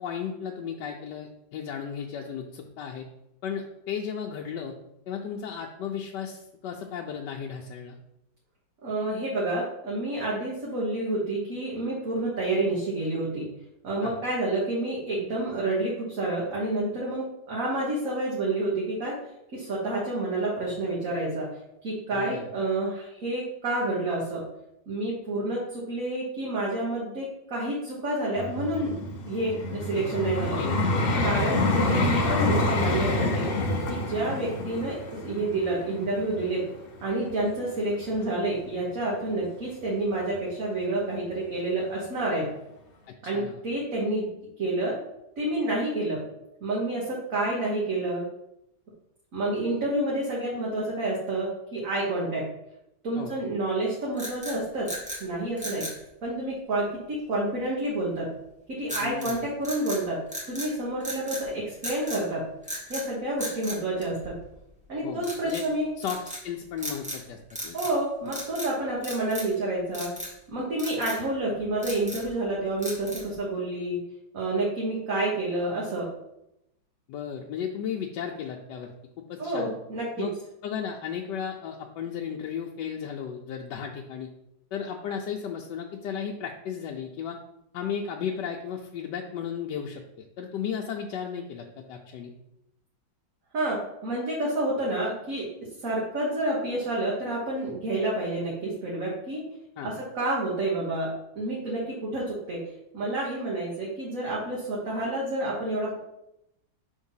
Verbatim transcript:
पॉइंटला तुम्ही काय केलं हे जाणून घ्यायची अजून उत्सुकता आहे. पण ते जेव्हा घडलं, तेव्हा तुमचा आत्मविश्वास कसं काय बरं नाही ढासळला? अ, हे बघा, मी आधीच बोलली होती, की मी पूर्ण तयारीनिशी गेली होती. अ, हां. मग काय झालं, की मी एकदम रडली खूप सारं आणि नंतर मग हा माझी सवयच बनली होती, की काय, की स्वतःच्या मनाला प्रश्न विचारायचा, की काय बरं. अ, हे का घडलं असं? मी पूर्णच चुकले, की माझ्यामध्ये काही चुका झाल्या म्हणून हे सिलेक्शन नाही झाली? की माझ्यामध्ये काही चुका नव्हत्या माझ्यामध्ये, की ज्या व्यक्तीनं हे दिलं, इंटरव्ह्यू दिले आणि ज्यांचं सिलेक्शन झालंय, याचा अर्थ नक्कीच त्यांनी माझ्यापेक्षा वेगळं काहीतरी केलेलं असणार आहे आणि अच्छा. ते त्यांनी केलं, ते मी नाही केलं. मग मी असं काय नाही केलं? मग इंटरव्ह्यूमध्ये सगळ्यात महत्त्वाचं काय असतं, की आय कॉन्टॅक्ट. हो. तुमचं नॉलेज तर महत्त्वाचं असतंच, नाही असं नाही. पण तुम्ही कॉ किती कॉन्फिडेंटली बोलतात, किती आय अगदी. कॉन्टॅक्ट करून बोलतात, तुम्ही समोरच्याला कसं एक्सप्लेन करतात, या सगळ्या गोष्टी महत्त्वाच्या असतात आणि हो. तोच म्हणजे प्रश्न मी सॉफ्ट स्किल्स पण महत्त्वाचे असतात ना? हो, मग तोच आपण आपल्या मनाला विचारायचा. मग ते मी आठवलं, की माझा इंटरव्ह्यू झाला तेव्हा मी कसं-कसं बोलली, अ, नक्की मी काय केलं असं. बरं. म्हणजे तुम्ही विचार केलात त्यावरती. खूपच हो, छान. मग नक्कीच. बघा ना, अनेक वेळा अ, आपण जर इंटरव्ह्यू फेल झालो, जर दहा ठिकाणी, तर आपण असंही समजतो ना, की चला ही प्रॅक्टिस झाली किंवा हा मी एक अभिप्राय किंवा फीडबॅक म्हणून घेऊ शकते. तर तुम्ही असा विचार नाही केलात का त्या क्षणी? हां, म्हणजे कसं होतं ना, की सारखंच जर अपयश आलं, तर आपण घ्यायला पाहिजे नक्कीच फीडबॅक, की हां. असं का होतंय बाबा? मी नक्की कुठं चुकते? मला हे म्हणायचंय, की जर आपलं स्वतःला जर आपण एवढा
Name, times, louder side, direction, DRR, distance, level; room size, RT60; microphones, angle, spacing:
voice 1, 0.0-3.1 3.4-4.7 5.1-8.0 14.0-14.2 22.1-22.5 30.6-31.3 43.1-43.6 53.2-53.4 59.0-59.5 65.0-65.6 66.0-67.8 77.1-78.9 79.3-79.7 80.2-80.3 80.6-84.3 84.7-87.4 87.7-92.3 99.8-99.9, left 7 dB, 80° left, 1 dB, 1.2 m, -35 dB
voice 2, 8.8-13.5 13.8-19.2 19.5-21.5 21.8-24.4 24.9-28.9 29.3-30.6 31.2-33.5 33.9-35.0 35.2-36.6 37.0-42.5 43.2-44.3 44.6-45.0 45.4-46.2 46.6-48.2 49.3-52.4 53.0-54.9 55.2-55.8 56.2-58.3 58.8-60.2 60.5-62.4 62.9-64.3 64.9-65.9 67.7-70.1 70.5-74.0 74.3-76.1 79.4-80.3 93.5-95.4 95.8-99.4 99.8-101.1 101.3-102.6 102.9-106.0, right 2 dB, 50° right, -5 dB, 1.6 m, -29 dB
Vehicle, 28.4-37.4 38.1-38.2, left 2 dB, 55° left, 0.6 m, -27 dB
sound 1, 54.1-55.2 55.6-56.0 58.9-59.4 59.6-60.7 61.0-61.5 61.8-62.2 62.6-63.1 63.4-64.6 65.2-65.7 66.0-66.4 66.8-67.2 67.5-68.0 68.3-68.7 69.0-69.6 69.9-70.3 70.8-71.2 71.6-72.3 72.8-73.4, equal, 5° right, 1.1 m, -37 dB
5.3 x 3.6 x 5.5 m, 0.85 s
omnidirectional pair, 1.9 m